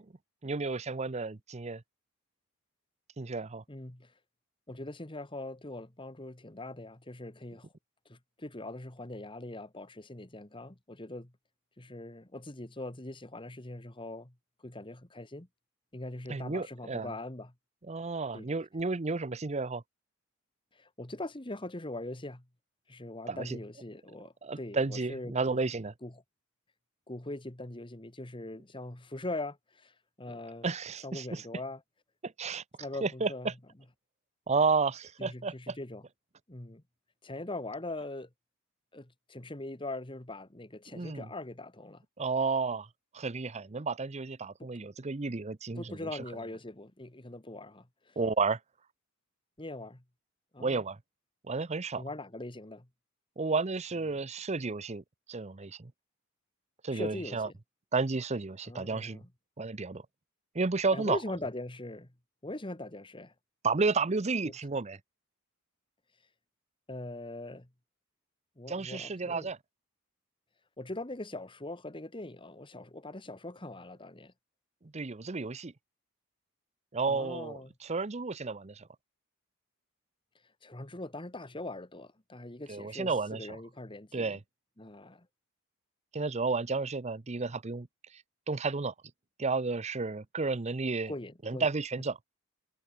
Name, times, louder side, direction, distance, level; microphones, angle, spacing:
voice 1, 0.4-1.8 3.2-3.6 16.3-17.1 17.9-19.8 23.3-23.6 24.4-25.9 30.6-31.4 32.2-32.6 33.0-33.5 34.5-35.8 40.9-41.3 42.2-42.9 43.1-46.2 48.2-48.6 50.6-51.0 51.5-52.0 53.4-55.9 56.8-57.5 57.9-59.2 59.6-60.0 60.5-61.2 63.6-65.0 68.7-69.6 74.9-75.7 76.9-78.9 82.7-83.5 84.1-84.4 86.1-87.9 88.5-88.9 89.4-91.1 91.4-92.2, right 4 dB, 30° right, 0.7 m, -32 dB
voice 2, 3.7-4.1 4.7-7.7 8.1-11.3 11.8-14.3 14.6-15.5 15.9-17.5 18.3-18.5 20.7-22.4 22.9-25.6 26.0-26.2 27.1-29.9 30.2-30.7 31.0-31.8 32.8-33.5 35.2-36.1 36.5-36.8 37.2-38.3 38.9-42.0 44.6-44.7 45.7-48.2 49.6-50.0 50.5-50.8 52.0-52.9 56.9-57.5 58.7-59.3 60.9-62.1 62.4-63.3 64.4-64.5 66.9-67.7 68.6-69.5 70.8-74.3 77.1-77.7 80.6-84.4 84.8-85.3 91.1-91.7, left 2 dB, 20° left, 1.5 m, -41 dB
head